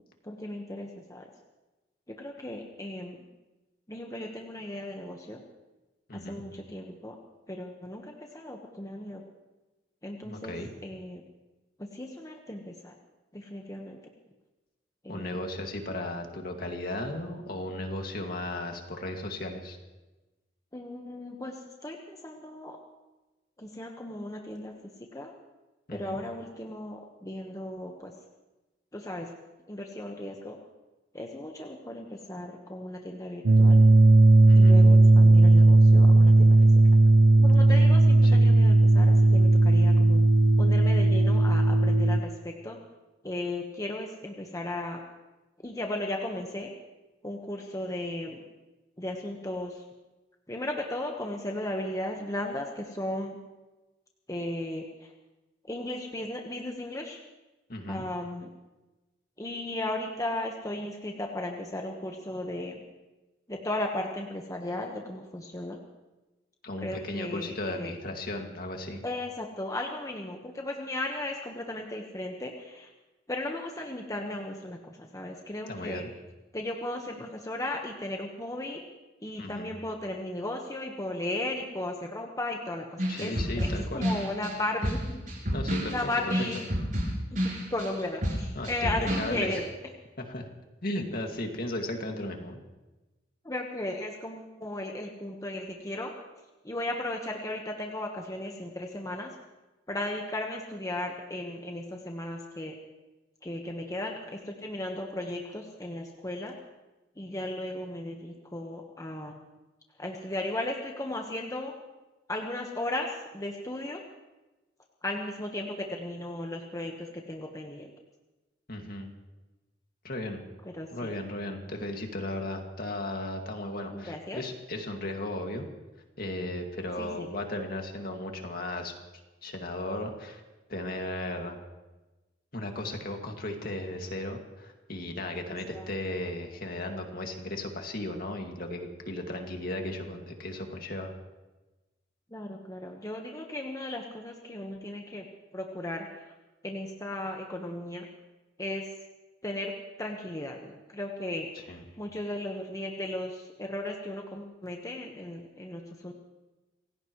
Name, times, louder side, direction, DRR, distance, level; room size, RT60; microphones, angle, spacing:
voice 1, 0.2-1.3 2.1-3.2 3.9-5.4 6.1-7.2 7.5-9.2 10.0-11.2 11.9-12.9 13.3-14.0 15.0-15.5 20.7-22.8 23.6-24.7 25.1-25.3 25.9-28.1 28.9-29.3 29.7-30.6 31.1-33.8 34.5-36.7 37.4-40.2 40.6-42.8 43.2-45.0 45.6-46.7 47.2-48.5 49.0-49.8 50.5-53.4 54.3-54.8 55.7-57.2 57.9-58.5 59.4-62.8 63.5-65.8 66.8-67.9 69.0-72.9 73.3-76.1 76.5-78.8 79.2-83.3 83.6-85.2 85.9-86.6 87.4-89.7 93.4-96.1 96.6-99.3 99.9-102.8 103.4-106.5 107.2-109.4 110.0-111.8 112.3-114.0 115.0-117.9 120.6-121.1 123.9-124.4 127.0-127.3 135.7-135.9 142.3-145.2 145.5-146.3 146.6-148.0 148.6-148.9 149.4-149.7 150.0-156.1, left 1 dB, 20° left, 1 dB, 1.3 m, -36 dB
voice 2, 6.1-6.4 10.2-10.7 15.1-19.8 25.9-26.2 34.5-34.8 37.7-37.8 38.2-38.5 57.7-58.1 66.6-69.0 75.7-76.1 79.4-79.7 83.1-84.1 85.5-86.5 88.5-89.6 90.2-90.5 90.8-92.6 118.7-119.1 120.0-120.4 120.9-125.7 126.2-128.9 129.4-130.4 130.7-131.6 132.5-141.1 151.7-151.8, left 1 dB, 55° left, 3 dB, 2.2 m, -36 dB
sound 1, 33.4-42.2, right 2 dB, 80° right, 0.8 m, -17 dB
sound 2, 83.0-89.6, equal, 45° right, 6.8 m, -30 dB
26.5 x 17.0 x 3.2 m, 1.1 s
head